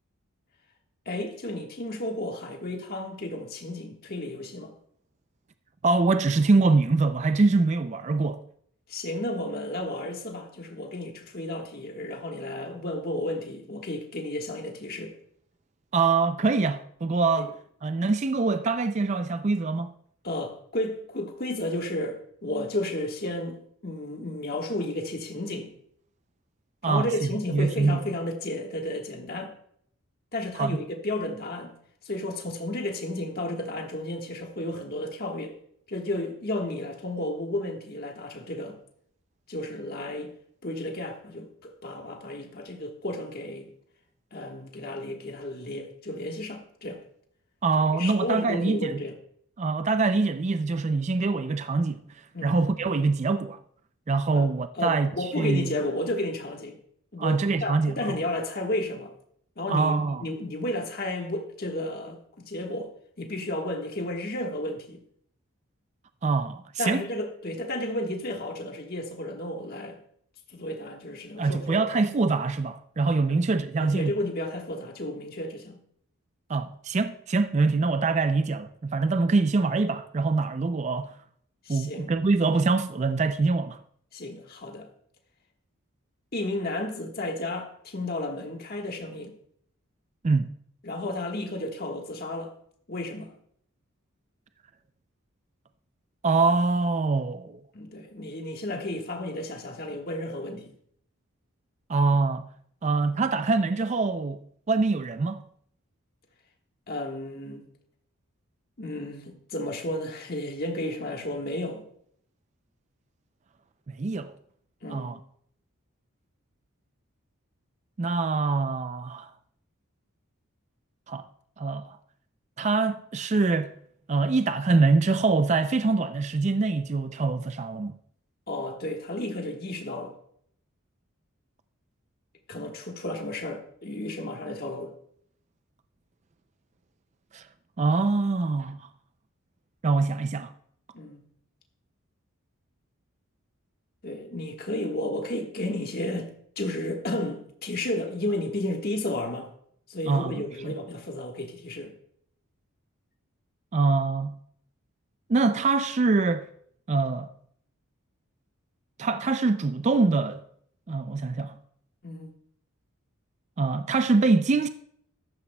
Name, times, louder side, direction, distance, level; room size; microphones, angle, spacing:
voice 1, 1.0-4.7 8.9-15.1 17.4-17.5 20.2-25.7 26.8-29.5 30.3-31.7 32.0-35.5 35.9-38.8 39.5-40.3 40.6-43.7 44.3-47.0 47.8-49.1 52.3-52.6 54.3-54.5 54.7-56.8 57.1-59.1 59.6-62.9 63.2-65.0 66.8-70.0 70.5-71.6 73.3-73.4 73.8-75.8 81.6-82.1 84.1-84.9 86.3-89.3 90.8-92.5 92.9-93.3 97.7-100.7 106.9-107.7 108.8-111.8 114.8-115.2 128.5-130.1 132.5-134.9 140.9-141.2 144.0-149.5 149.9-151.9 162.0-162.3, left 1 dB, 45° left, 1.4 m, -32 dB
voice 2, 5.8-8.4 15.9-17.5 17.8-19.9 26.8-28.1 30.6-30.8 47.6-49.0 49.6-52.0 52.4-53.6 54.1-55.7 57.2-58.2 59.7-60.2 66.2-67.0 71.4-74.1 76.5-81.1 81.7-83.8 90.2-90.5 96.2-97.6 101.9-102.5 102.8-105.4 113.9-114.3 114.9-115.2 118.0-119.3 121.1-121.3 121.6-122.0 122.6-123.7 124.1-127.9 137.3-137.4 137.8-138.9 139.8-140.5 150.1-150.8 153.7-154.4 155.3-156.5 156.9-157.3 159.0-160.4 160.9-161.6 163.6-164.7, right 3 dB, 30° right, 0.4 m, -24 dB
14.5 x 12.5 x 2.2 m
head